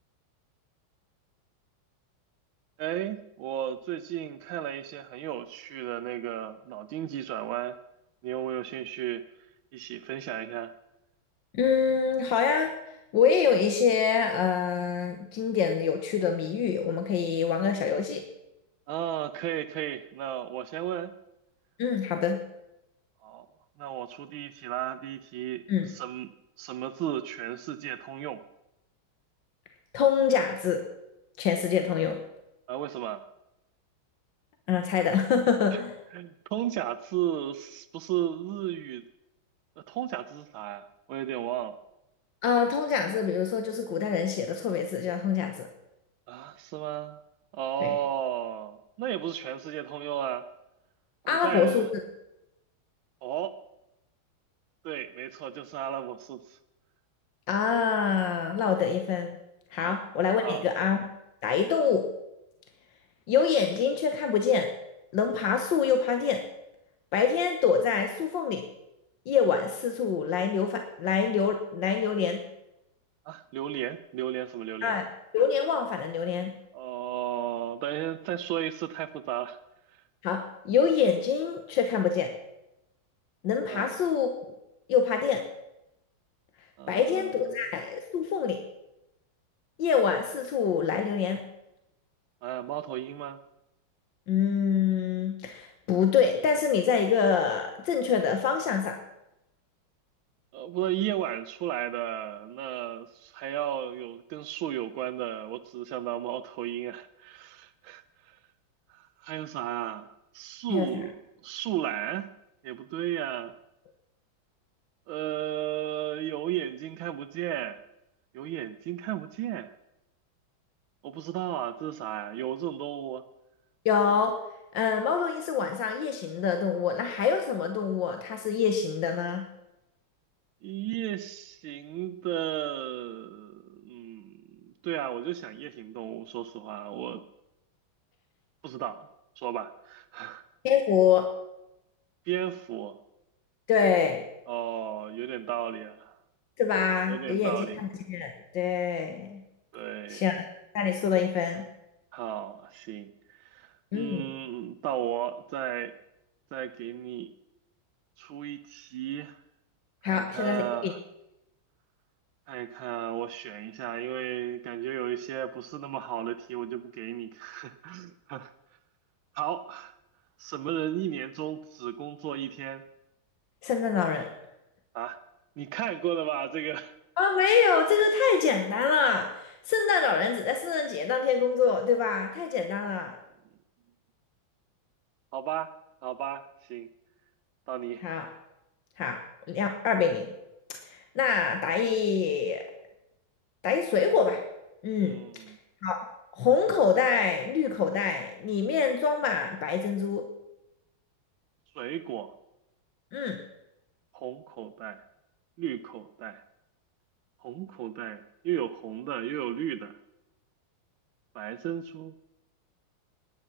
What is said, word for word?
哎，我最近看了一些很有趣的那个脑筋急转弯，你有没有兴趣一起分享一下？嗯，好呀，我也有一些嗯经典有趣的谜语，我们可以玩个小游戏。啊，可以可以，那我先问。嗯，好的。好，那我出第一题啦。第一题，什嗯，么什么字全世界通用？通假字，全世界通用。啊，为什么？嗯，猜的。通假字是不是日语？呃通假字是啥呀？我有点忘了。啊，通假字，比如说就是古代人写的错别字，叫通假字。啊，是吗？对，哦，那也不是全世界通用啊。我阿拉伯数再字。哦，对，没错，就是阿拉伯数字。啊，那我得一分。好，我来问你一个好，啊，打一动物，有眼睛却看不见，能爬树又爬电，白天躲在树缝里，夜晚四处来流返，来流来流连。啊，榴莲，榴莲什么榴莲？啊，流连忘返的流连。哦，等一下，再说一次，太复杂了。好，有眼睛却看不见，能爬嗯树又爬电，白天躲嗯，在树缝里，夜晚四处来流连。啊，猫头鹰吗？嗯，不对，但是你在一个正确的方向上。呃，不是夜晚出来的，那还要有跟树有关的，我只想到猫头鹰啊。还有啥啊？还有啥？树树懒也不对呀。呃，有眼睛看不见，有眼睛看不见，我不知道啊，这是啥呀？有这种动物？有，呃，猫头鹰是晚上夜行的动物，那还有什么动物它是夜行的呢？夜行的，嗯，对啊，我就想夜行动物。说实话，我不知道，说吧。蝙蝠。蝙蝠，对，哦，有点道理啊，是有吧？有眼睛点道理。看不见，对，行，对，那你输了一分。好，行，嗯，嗯，到我再再给你出一题，看好，现在是一比看零。看一看，我选一下，因为感觉有一些不是那么好的题，我就不给你。好，什么人一年中只工作一天圣诞老人。啊？你看过的吧？这个啊，没有，这个太简单了。圣诞老人只在圣诞节当天工作，对吧？太简单了。好吧，好吧，行，到你。好，好，两二比零。那打一打一水果吧。嗯，嗯，好，红口袋，绿口袋，里面装满白珍珠。水果，嗯，红口袋，绿口袋，红口袋又有红的，又有绿的，白珍珠，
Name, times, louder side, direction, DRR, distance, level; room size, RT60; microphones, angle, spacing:
voice 1, 2.8-7.8 8.2-9.2 9.7-10.7 18.9-21.1 23.2-23.5 23.8-28.4 32.7-33.3 35.7-35.8 36.1-39.0 39.8-41.8 46.3-47.2 47.5-50.5 51.2-51.9 53.2-53.6 54.8-56.6 59.8-60.0 60.4-60.7 73.3-75.0 76.7-79.6 83.7-84.0 86.8-87.6 92.4-93.4 100.5-108.4 108.9-112.3 112.6-113.5 115.1-117.8 118.3-119.7 121.0-123.2 130.6-137.2 138.6-139.1 139.4-140.4 142.3-143.0 144.5-146.2 147.1-147.8 149.7-150.3 152.1-156.0 156.5-157.3 158.2-159.4 160.0-161.0 162.5-168.5 169.3-169.9 170.4-172.8 174.9-175.2 175.6-176.9 185.3-185.7 186.0-186.9 187.7-188.0 195.0-195.6 201.7-202.3 204.1-205.0 205.6-206.4 207.4-210.0 211.3-212.1, right 12 dB, 80° right, 11 dB, 1.4 m, -34 dB
voice 2, 11.5-12.7 13.1-18.2 21.8-22.4 25.7-25.9 29.9-30.8 31.4-32.2 34.7-35.9 42.4-45.7 47.8-47.9 51.3-51.9 57.5-59.4 59.7-61.0 61.4-62.1 63.3-64.7 65.1-66.4 67.1-68.6 69.3-72.4 74.8-75.1 75.3-76.5 80.2-82.3 83.4-84.3 84.9-85.4 86.9-88.6 89.8-91.4 94.3-99.0 110.7-110.9 123.8-124.3 124.7-129.5 140.6-141.3 143.7-144.2 146.6-149.4 150.1-150.4 150.7-151.6 153.9-154.2 160.0-160.9 173.6-174.3 177.2-183.1 188.0-188.3 189.0-189.2 189.5-190.3 190.7-192.6 193.6-194.4 194.8-195.2 195.8-196.0 196.4-200.2 203.1-203.4, left 7 dB, 65° left, 6 dB, 1.7 m, -26 dB
17.5 x 10.5 x 6.0 m, 0.89 s
omnidirectional pair, 2.2 m